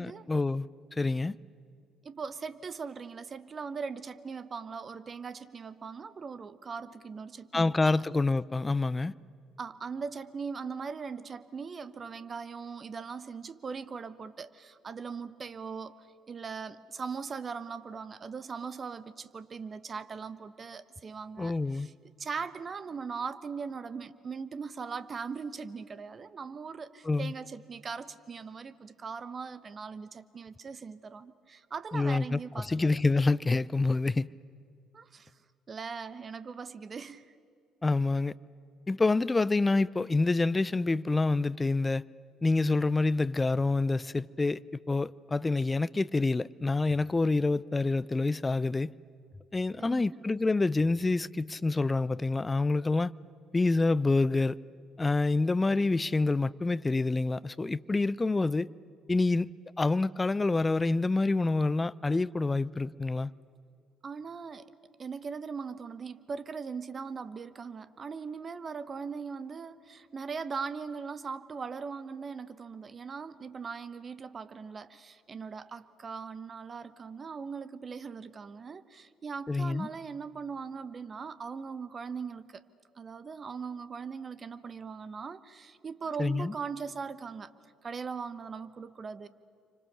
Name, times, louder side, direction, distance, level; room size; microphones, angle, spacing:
voice 1, 0.0-1.4 7.5-9.1 21.4-21.9 27.0-27.3 31.9-34.3 37.8-38.3 38.9-42.0 42.4-44.6 44.9-48.9 49.5-53.1 53.5-54.6 55.0-58.7 59.1-63.3 79.5-79.9 86.2-86.5, left 3 dB, 20° left, 0.6 m, -27 dB
voice 2, 2.0-8.0 9.6-15.9 16.3-21.9 22.2-33.0 34.9-35.3 35.7-37.4 49.8-50.2 64.0-64.7 65.0-82.6 83.0-87.5 87.8-89.3, right 5 dB, 40° right, 1.1 m, -40 dB
29.0 x 25.5 x 6.8 m
figure-of-eight pair, 50°, 0 cm